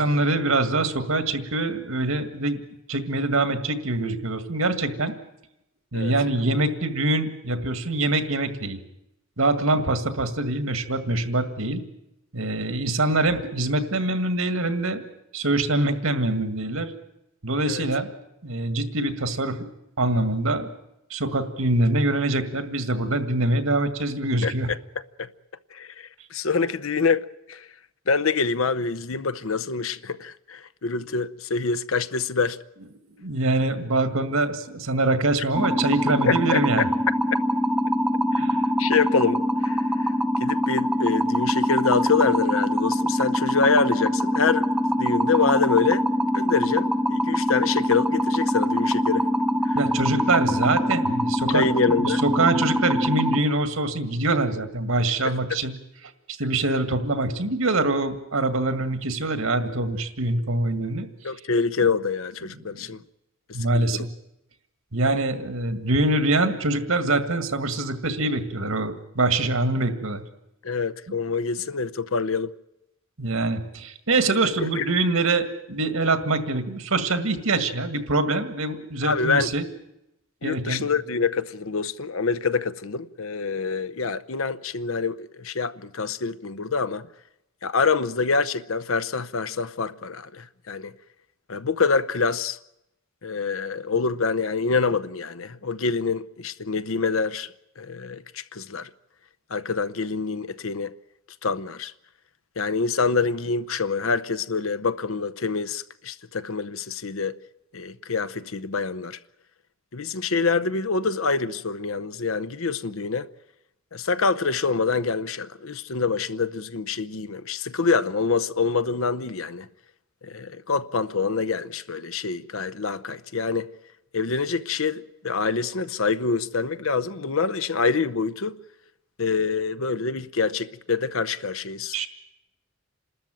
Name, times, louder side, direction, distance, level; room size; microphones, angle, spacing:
voice 1, 0.0-2.6 2.9-5.1 5.9-8.8 9.4-11.8 12.3-15.0 15.3-16.9 17.4-18.1 18.4-19.6 20.0-20.7 21.1-24.7 33.2-36.9 38.3-38.6 49.7-55.7 56.3-61.1 63.5-64.1 64.9-70.2 71.1-71.2 73.2-79.6 80.4-80.9 131.9-132.1, right 2 dB, 80° right, 2.0 m, -24 dB
voice 2, 24.4-24.8 25.2-25.3 25.7-27.7 28.1-32.6 36.3-36.6 38.8-40.1 40.4-46.0 46.3-49.3 49.6-49.8 51.5-52.2 55.2-55.6 61.2-63.0 63.7-64.1 70.6-72.5 74.6-74.9 79.0-79.5 80.4-87.1 87.6-90.9 91.5-92.6 93.2-98.9 99.5-101.0 101.4-101.9 102.6-107.3 107.7-109.2 109.9-113.3 113.9-119.7 120.2-123.7 124.1-128.6 129.2-132.0, left 4 dB, 70° left, 0.8 m, -26 dB
sound 1, 35.5-53.4, equal, 5° right, 0.8 m, -24 dB
28.0 x 13.5 x 9.2 m
head